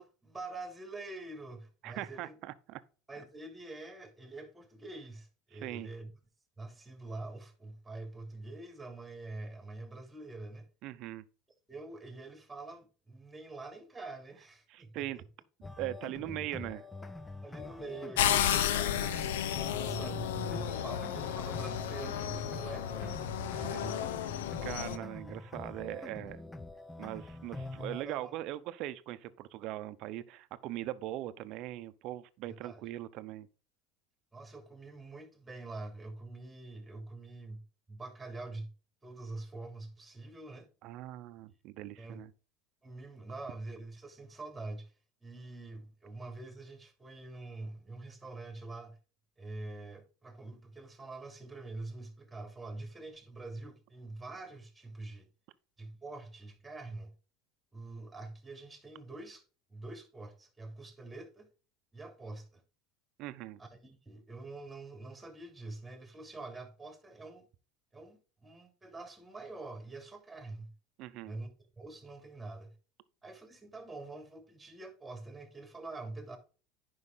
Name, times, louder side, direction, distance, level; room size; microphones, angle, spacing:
voice 1, 0.0-2.4 3.1-6.1 6.6-10.7 11.7-15.2 17.4-24.0 27.8-28.3 32.5-32.8 34.3-38.7 39.0-40.7 42.0-42.2 42.8-44.9 45.2-49.0 49.4-55.3 55.8-57.1 57.7-59.4 59.7-61.5 61.9-62.6 63.6-67.4 67.9-70.7 71.2-71.5 71.8-72.7 73.2-76.4, right 2 dB, 10° right, 2.9 m, -45 dB
voice 2, 1.8-2.8 5.5-5.9 10.8-11.2 14.7-15.2 15.8-16.9 23.5-24.0 24.6-26.4 27.0-33.5 40.8-42.3 63.2-63.6 71.0-71.4, right 15 dB, 60° right, 0.7 m, -40 dB
sound 1, 15.6-28.0, left 2 dB, 10° left, 0.8 m, -45 dB
sound 2, 18.2-25.0, left 10 dB, 85° left, 0.6 m, -33 dB
9.6 x 5.6 x 3.8 m
supercardioid pair, 100°, 0 cm